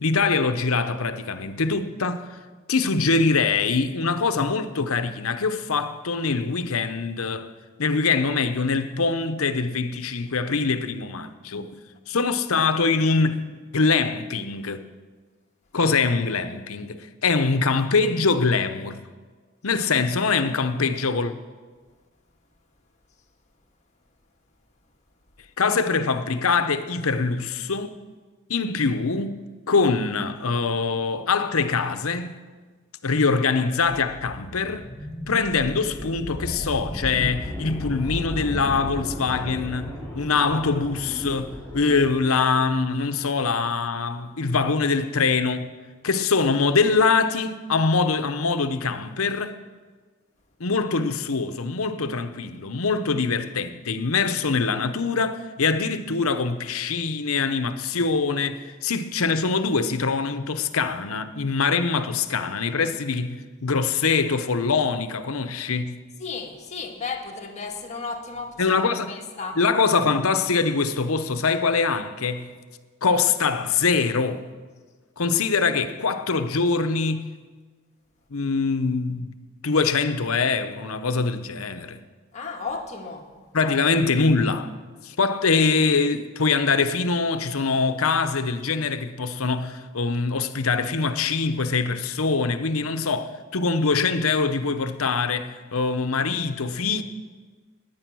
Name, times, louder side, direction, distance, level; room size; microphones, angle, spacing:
voice 1, 0.0-2.4 2.7-7.5 7.8-11.8 12.1-14.8 15.7-19.0 19.6-21.3 25.6-28.0 28.5-32.4 33.0-34.9 35.3-45.7 46.0-49.6 50.6-66.0 68.6-69.1 69.5-72.5 73.0-74.4 75.2-77.3 78.3-79.3 79.6-82.0 83.5-84.7 85.0-97.0, left 4 dB, 80° left, 0.9 m, -23 dB
sound 1, 34.3-42.1, equal, 10° left, 3.7 m, -34 dB
voice 2, 66.2-69.6 82.3-83.3, left 4 dB, 35° left, 1.7 m, -34 dB
19.5 x 9.1 x 6.2 m
head